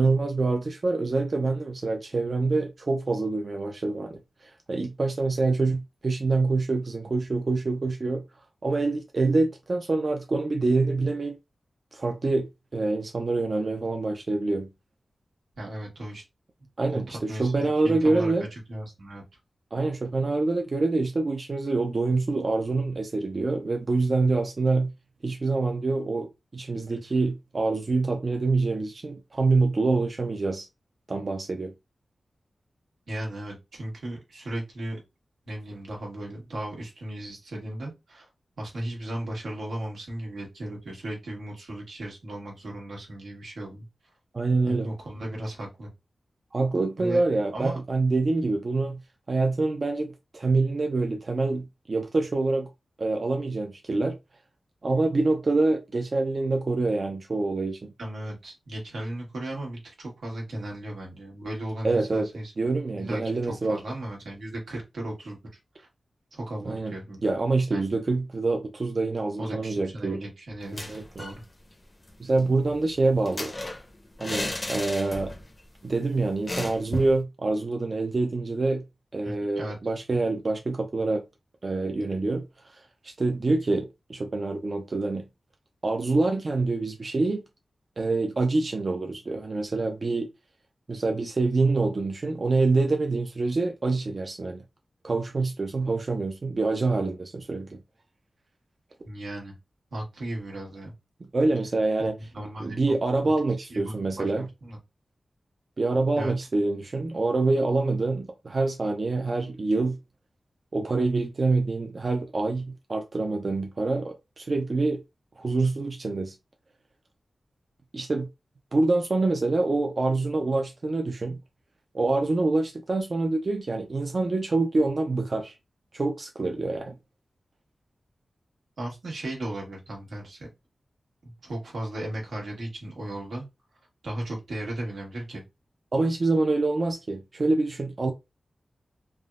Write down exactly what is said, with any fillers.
İnanılmaz bir artış var. Özellikle ben de mesela çevremde çok fazla duymaya başladım hani. Hani ilk başta mesela çocuk peşinden koşuyor, kızın koşuyor, koşuyor, koşuyor. Ama elde, elde ettikten sonra artık onun bir değerini bilemeyip farklı e, insanlara yönelmeye falan başlayabiliyor. Ya evet, o işte Aynen o işte Schopenhauer'a tatminsizlikliği tam göre olarak de açıklıyor aslında, evet. aynen Schopenhauer'a da göre de işte bu içimizde o doyumsuz arzunun eseri diyor ve bu yüzden de aslında hiçbir zaman diyor o içimizdeki arzuyu tatmin edemeyeceğimiz için tam bir mutluluğa ulaşamayacağız dan bahsediyor. Yani evet, çünkü sürekli ne bileyim daha böyle daha üstünü istediğinde aslında hiçbir zaman başarılı olamamışsın gibi bir etki yaratıyor. Sürekli bir mutsuzluk içerisinde olmak zorundasın gibi bir şey oluyor. Aynen Evet, öyle. o konuda biraz haklı. Haklılık payı var Ve ya. Ben ama hani dediğim gibi bunu hayatının bence temeline böyle temel yapı taşı olarak e, alamayacağım fikirler. Ama bir noktada geçerliliğini de koruyor yani çoğu olay için. ama evet, geçerliliğini koruyor ama bir tık çok fazla genelliyor bence. Böyle olan Evet insan evet sayısı diyorum ya illa ki çok genellemesi var. fazla ama mesela yüzde kırktır otuzdur. Çok Aynen. abartıyor Ya ama işte bence. yüzde kırk da otuz da yine O da azımsanamayacak bir küçümsenebilecek bir şey değil. Evet. Doğru. Mesela buradan da şeye bağlı. Hani eee, dedim yani insan arzuluyor. Arzuladığını elde edince de Hı, eee, evet. başka yer, başka kapılara eee, yöneliyor. İşte diyor ki Schopenhauer bu noktada hani arzularken diyor biz bir şeyi eee, acı içinde oluruz diyor. Hani mesela bir mesela bir sevdiğinin olduğunu düşün. Onu elde edemediğin sürece acı çekersin hani. Kavuşmak istiyorsun, kavuşamıyorsun. Bir acı halindesin sürekli. Yani haklı gibi biraz ya. Öyle mesela yani O normalde bir çok araba almak eskişe istiyorsun bakıp mesela. başlamıştım da. Bir araba almak Evet. istediğini düşün. O arabayı alamadığın her saniye, her yıl o parayı biriktiremediğin her ay arttıramadığın bir para sürekli bir huzursuzluk içindesin. İşte buradan sonra mesela o arzuna ulaştığını düşün. O arzuna ulaştıktan sonra da diyor ki yani insan diyor çabuk diyor ondan bıkar. Çabuk sıkılır diyor yani. Aslında şey de olabilir tam tersi. Çok fazla emek harcadığı için o yolda daha çok değeri de bilebilir ki. Ama hiçbir zaman öyle olmaz ki. Şöyle bir düşün.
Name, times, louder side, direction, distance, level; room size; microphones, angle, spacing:
voice 1, 0.0-4.2 4.7-8.2 8.6-11.4 11.9-14.7 16.8-18.5 19.7-24.9 25.2-26.3 26.5-30.7 31.1-31.7 44.3-44.9 46.5-49.0 49.3-52.7 53.0-54.2 54.8-57.9 61.8-62.3 62.6-63.8 66.7-67.0 67.2-70.2 70.9-71.3 72.2-73.5 74.2-75.3 75.8-78.8 79.1-81.2 81.6-82.4 82.7-85.2 85.8-87.4 88.0-90.3 90.9-94.6 95.0-97.8 101.3-102.2 102.6-104.5 105.8-110.0 110.7-115.0 115.4-116.4 117.9-118.3 118.7-121.4 121.9-125.6 125.9-127.0 135.9-138.1, right 3 dB, 45° right, 0.3 m, -26 dB
voice 2, 15.6-16.2 16.9-17.0 17.3-19.2 33.1-35.0 35.5-38.3 38.6-43.8 44.7-45.9 47.0-47.2 47.5-47.8 58.0-62.5 62.9-65.4 65.8-65.9 66.3-67.2 67.7-67.9 69.4-71.4 79.2-79.8 99.0-99.5 99.9-100.9 102.2-102.9 103.2-104.8 106.1-106.3 128.8-130.5 131.2-133.5 134.0-135.4, right 1 dB, 85° right, 1.2 m, -36 dB
sound 1, 70.6-71.4 71.7-71.8 72.1-75.5 75.8-76.0 76.5-77.2, left 1 dB, 30° left, 0.5 m, -35 dB
3.3 x 2.0 x 2.4 m
wide cardioid pair, 115°, 0 cm